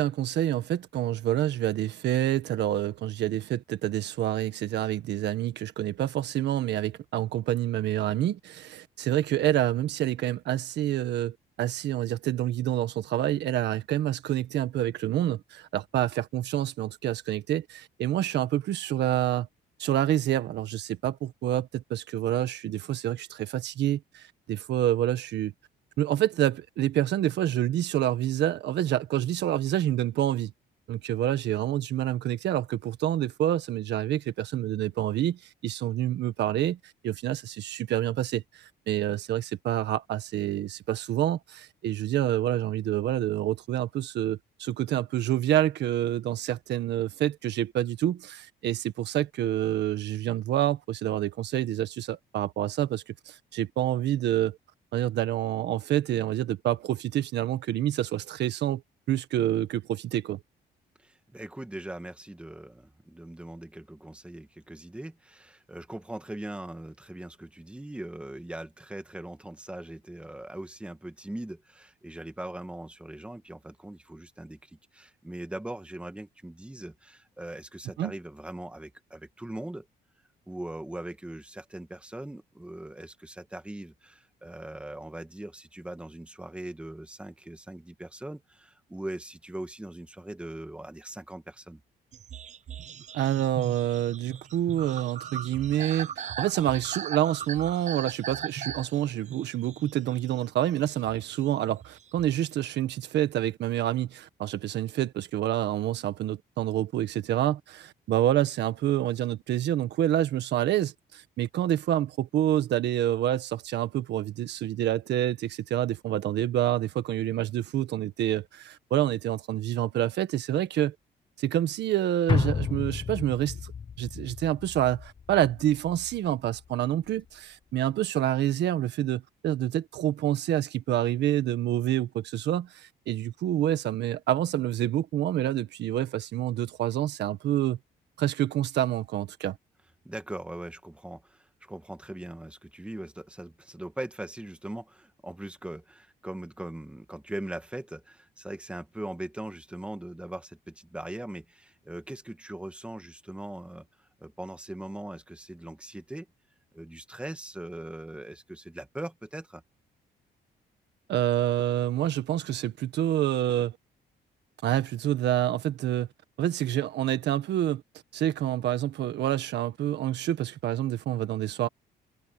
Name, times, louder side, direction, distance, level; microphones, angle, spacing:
voice 1, 0.0-19.5 19.8-25.5 26.0-30.5 30.9-36.8 37.0-54.6 54.9-58.8 59.1-60.4 78.0-78.1 93.1-120.9 121.4-123.7 124.0-137.8 138.2-139.5 161.1-163.8 164.6-166.1 166.4-167.8 168.1-171.7, right 12 dB, 75° right, 1.7 m, -27 dB
voice 2, 61.0-79.9 80.5-91.8 140.0-156.3 156.7-159.6, right 1 dB, 5° right, 2.0 m, -40 dB
sound 1, 92.1-102.5, right 8 dB, 40° right, 0.8 m, -39 dB
sound 2, 122.3-126.7 127.1-127.2, left 5 dB, 25° left, 0.8 m, -32 dB
cardioid pair, 135°, 18 cm